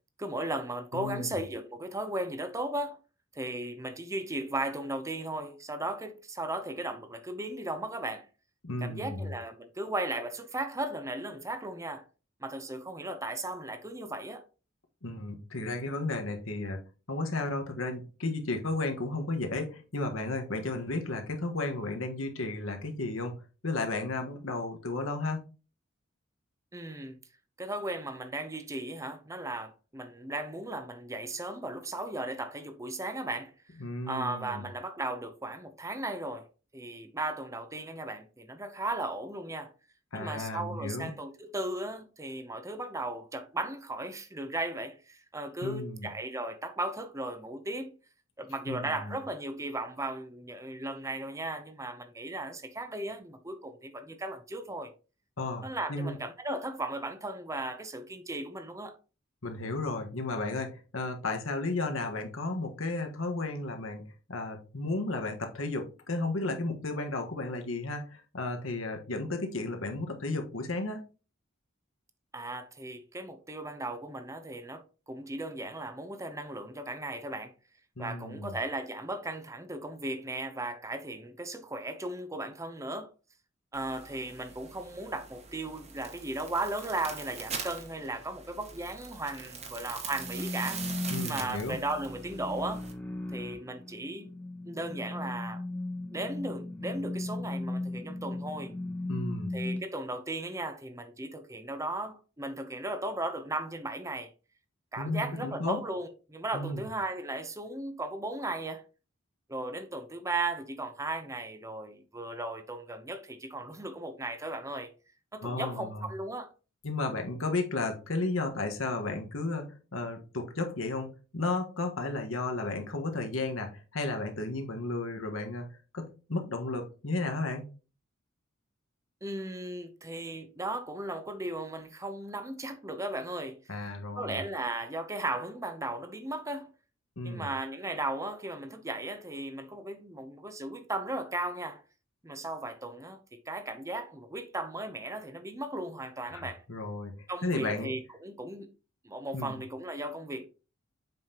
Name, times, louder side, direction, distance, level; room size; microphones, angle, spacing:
voice 1, 0.2-3.0 3.3-8.3 8.8-12.0 12.4-14.4 26.7-27.1 27.6-33.5 34.1-36.5 36.7-39.7 40.1-47.9 48.4-54.9 55.6-59.0 72.3-77.5 78.0-83.1 83.7-91.0 91.2-92.9 93.3-94.3 94.7-95.6 96.1-98.7 99.5-104.3 104.9-108.8 109.5-114.9 115.3-116.5 129.2-133.6 134.2-136.7 137.2-141.8 142.2-143.2 143.5-146.6 147.3-148.7 149.0-150.5, right 2 dB, 15° right, 0.8 m, -36 dB
voice 2, 0.9-1.4 8.6-9.3 15.0-16.8 17.1-23.3 23.6-25.4 33.8-34.7 40.1-41.1 45.6-46.1 48.7-49.2 55.4-56.2 59.4-64.0 64.3-71.0 78.0-78.6 91.1-91.8 99.0-99.5 105.0-105.8 106.5-106.8 115.4-116.1 116.8-121.1 121.3-127.6 133.7-134.4 137.2-137.5 146.3-147.1 147.4-147.9 149.3-149.6, left 2 dB, 90° left, 1.5 m, -33 dB
sound 1, 83.7-92.9, right 5 dB, 30° right, 1.3 m, -43 dB
sound 2, 90.1-99.8, left 2 dB, 10° left, 1.0 m, -37 dB
7.6 x 5.6 x 2.9 m
head